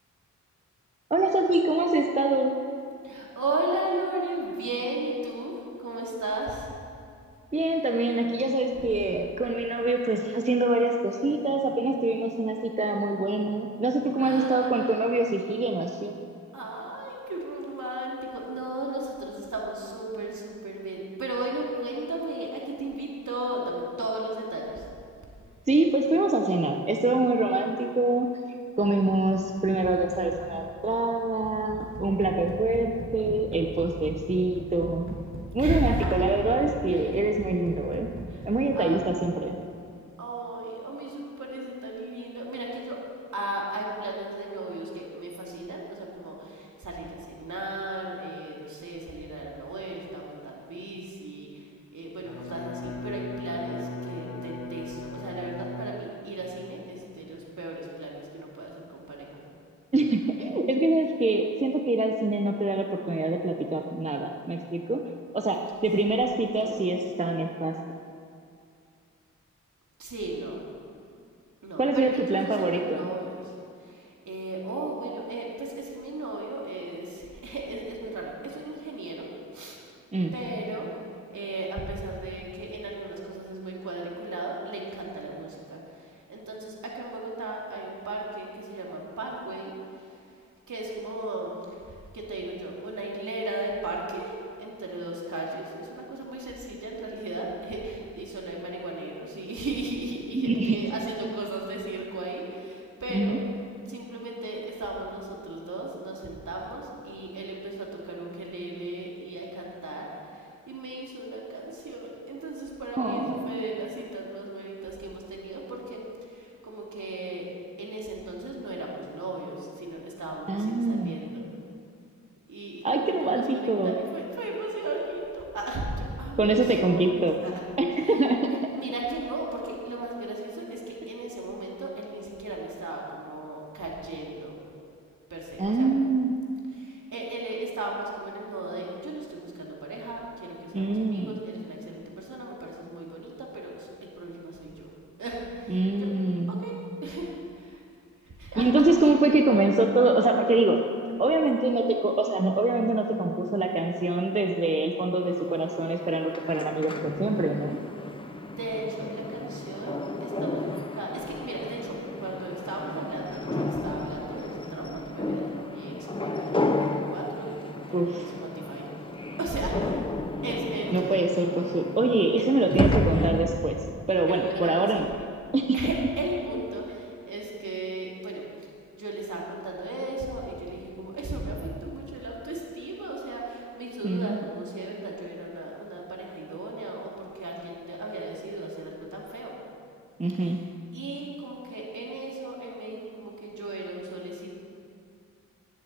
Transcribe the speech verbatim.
Hola Sofi, ¿cómo has estado? Hola Lore, bien, ¿y tú? ¿Cómo estás? Bien, también aquí ya sabes que con mi novio pues haciendo varias cositas, apenas tuvimos una cita muy buena. No sé tú cómo has estado con tu novio, si siguen o así. Ay, qué romántico. No, nosotros estamos súper, súper bien. Pero bueno, cuéntame, ¿a qué te invitó? Dame todos los detalles. Sí, pues fuimos a cenar, estuvo muy romántico, comimos primero, ya sabes, una entrada, un plato fuerte, el postrecito. Muy romántico, la verdad es que eres muy lindo, ¿eh? Muy detallista Ah, siempre. ay, a mí eso me parece tan lindo. Mira que yo, ah, hay planes de novios que me fascinan, o sea, como salir a cenar, eh, no sé, salir a dar una vuelta, montar bici, eh, bueno, cosas así, pero hay planes que detesto. O sea, la verdad, para mí, ir a cine es de los peores planes que uno puede hacer con pareja. Es que sabes que siento que ir al cine no te da la oportunidad de platicar nada, ¿me explico? O sea, de primeras citas sí está nefasto. Sí, no, no, ¿Cuál ha pero sido tu plan incluso siendo favorito? novios. Eh, oh, bueno, eh, pues es que mi novio es, es, es muy raro, es un ingeniero, Mm. pero eh, a pesar de que en algunas cosas es muy cuadriculado, le encanta la música. Entonces, acá en Bogotá hay un parque que se llama Parkway, que es como, ¿qué te digo yo? Una hilera de parque entre dos calles. Es una cosa muy sencilla en realidad, y solo hay marihuaneros y, y gente haciendo cosas de circo ahí, pero Ujú. simplemente estábamos nosotros dos, nos sentamos y él empezó a tocar un ukelele y a cantar y me hizo una canción. Entonces para mí eso fue Oh. de las citas más bonitas que hemos tenido porque como que en ese entonces no éramos novios, sino que estábamos recién Ah. saliendo. Y, y ¡Ay, como qué que nos dimos a conectar y romántico! fue, fue demasiado lindo. Ah, yo Con amo eso te eso. conquisto. Mira que no, porque lo más gracioso es que en ese momento él ni siquiera me estaba como cayendo per se. O sea, Ah. él, él- estábamos como en el modo de yo no estoy buscando pareja, quiero que seamos amigos, Mm. eres una excelente persona, me pareces muy bonita, pero el problema soy yo. Y yo, ok. Mm. ¿Y entonces cómo fue que comenzó todo? O sea, porque digo, obviamente no te, co- o sea, no- obviamente no te compuso la canción desde el fondo de su corazón esperando que fueran amigos por siempre, ¿no? De hecho, la canción está muy enfocada. Es que, mira, de hecho, cuando estábamos hablando, que estaba hablando, ese trauma que me había dejado mi ex en el dos mil veinticuatro, yo tengo Uf, Spotify. O sea, es el. no puede ser posible. Oye, eso me lo tienes que contar después. Pero bueno, Luego por la ahora no. canción. El punto es que, bueno, yo le estaba contando eso y yo le dije como, eso me afectó mucho la autoestima, o sea, me hizo dudar Mm. como si de verdad yo era una, una pareja idónea o porque alguien había decidido hacer algo tan feo. Ujú. Y como que en eso él me dijo como que yo era un solecito.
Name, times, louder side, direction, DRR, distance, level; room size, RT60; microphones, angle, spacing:
voice 1, 1.1-2.6 7.5-16.1 25.7-28.3 28.8-35.1 35.5-38.1 38.4-39.6 59.9-65.0 65.3-65.6 65.8-67.7 71.8-73.1 80.1-80.3 100.3-100.8 103.1-103.4 113.0-113.6 120.5-121.2 122.8-123.9 126.4-127.3 127.8-128.5 135.6-136.3 140.7-141.4 145.7-146.6 148.6-150.8 151.2-157.8 167.9-168.3 170.9-173.8 174.1-175.1 175.5-175.9 184.0-184.4 190.2-190.6, right 2 dB, 20° right, 3 dB, 1.0 m, -25 dB
voice 2, 3.0-5.5 5.8-6.7 14.2-14.9 16.5-24.9 35.6-36.2 36.9-37.1 38.3-38.4 38.7-39.0 40.2-43.0 43.3-59.4 65.5-65.6 66.6-66.9 70.0-70.6 71.6-73.5 73.8-79.3 79.5-79.8 80.3-81.0 81.3-90.2 90.7-103.4 103.9-117.5 117.8-121.5 122.5-127.6 128.0-128.2 128.5-134.6 135.3-135.9 136.7-143.9 144.2-144.9 145.2-146.1 146.5-147.8 148.2-149.2 158.5-168.8 169.4-170.0 170.4-171.3 172.4-172.5 172.7-173.0 174.3-175.0 175.7-189.5 190.3-190.6 190.9-194.5, right 2 dB, 70° right, -2 dB, 2.9 m, -35 dB
sound 1, 28.8-39.7, right 1 dB, 40° right, 2.7 m, -41 dB
Bowed string instrument, 52.2-56.5, left 2 dB, 80° left, 1.1 m, -38 dB
sound 2, 155.3-173.5, left 2 dB, 15° left, 0.8 m, -33 dB
11.0 x 7.5 x 9.4 m, 2.4 s
cardioid pair, 60°, 31 cm